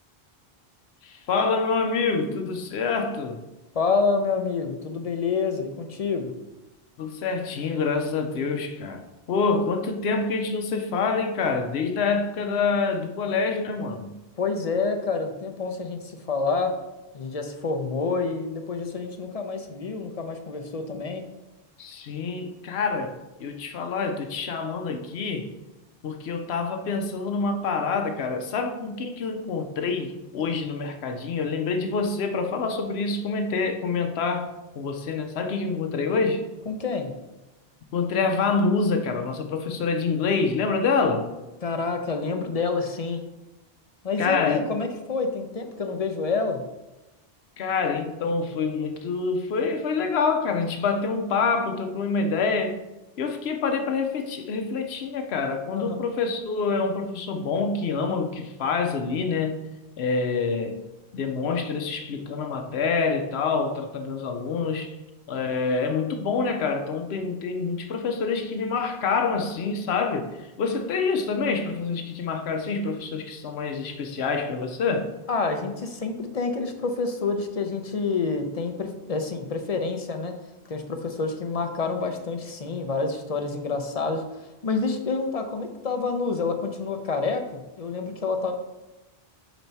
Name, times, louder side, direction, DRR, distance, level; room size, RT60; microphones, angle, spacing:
voice 1, 1.0-3.4 7.0-14.1 21.8-25.5 26.0-36.4 37.9-41.3 44.2-44.6 47.6-52.8 53.2-59.6 60.0-60.8 61.1-64.9 65.3-70.3 70.6-75.1, left 4 dB, 90° left, 6 dB, 0.9 m, -26 dB
voice 2, 3.7-6.3 14.4-16.7 17.1-21.2 36.7-37.1 41.6-43.2 44.0-46.6 55.7-56.1 75.3-80.3 80.7-88.5, left 4 dB, 45° left, 5 dB, 0.6 m, -28 dB
4.5 x 4.1 x 5.4 m, 1.0 s
omnidirectional pair, 1.0 m